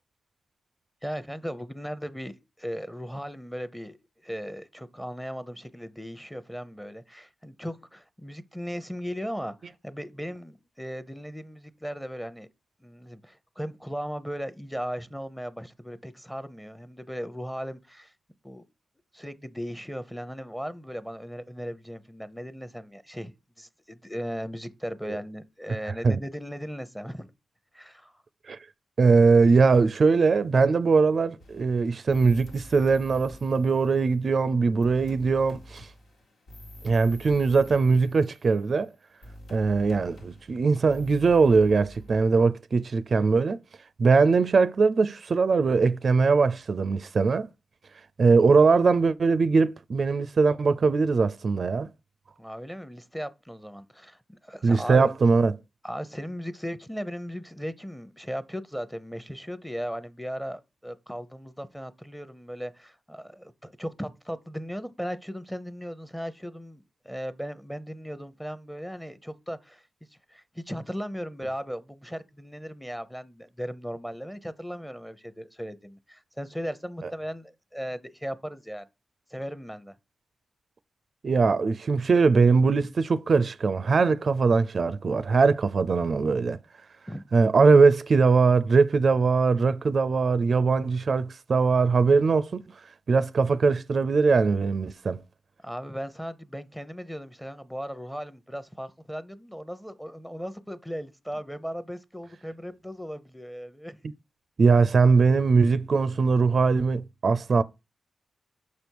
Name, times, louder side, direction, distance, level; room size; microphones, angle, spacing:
voice 1, 1.0-4.0 4.2-12.5 12.8-18.1 18.4-18.6 19.1-23.3 23.6-27.3 27.7-28.1 52.4-55.1 55.8-69.8 70.3-78.9 79.3-79.9 87.1-87.2 95.6-104.0, equal, 5° left, 0.8 m, -37 dB
voice 2, 29.0-35.9 36.8-38.9 39.5-43.6 44.0-47.5 48.2-51.9 54.6-55.5 81.2-86.6 87.3-92.6 93.1-95.2 104.6-107.6, right 4 dB, 55° right, 0.4 m, -21 dB
sound 1, 31.4-34.1 34.8-38.8 39.2-42.5, equal, 85° left, 1.9 m, -47 dB
6.6 x 5.2 x 4.6 m
cardioid pair, 70°, 0 cm